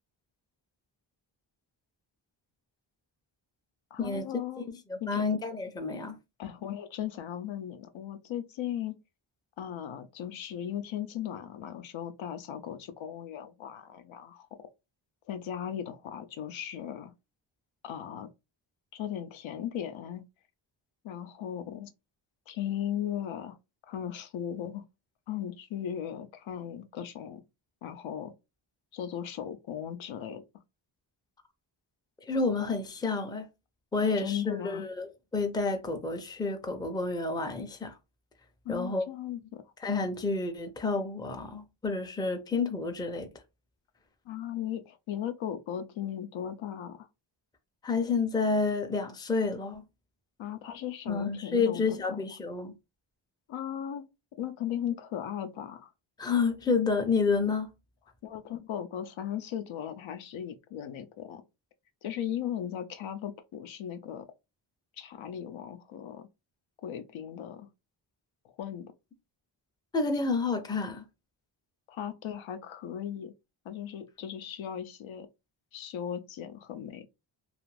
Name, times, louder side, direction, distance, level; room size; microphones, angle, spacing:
voice 1, 3.9-4.6 5.0-5.2 6.4-9.0 9.6-14.5 15.3-17.1 17.8-18.3 18.9-20.2 21.0-21.9 22.5-23.6 23.9-24.8 25.3-27.4 27.8-28.3 28.9-30.4 34.0-34.9 38.6-39.7 44.3-47.1 50.4-52.2 53.5-54.0 54.4-55.9 58.2-61.4 62.0-64.3 65.0-66.3 66.8-67.7 68.4-68.9 71.9-73.3 73.6-75.3 75.7-77.0, left 10 dB, 75° left, 0.6 m, -37 dB
voice 2, 4.9-6.2 32.2-33.5 33.9-35.1 35.3-37.9 38.7-39.0 39.8-43.3 47.8-49.8 51.1-52.7 56.2-57.7 69.9-71.0, left 4 dB, 10° left, 0.4 m, -29 dB
2.5 x 2.4 x 3.1 m
cardioid pair, 100°, 48 cm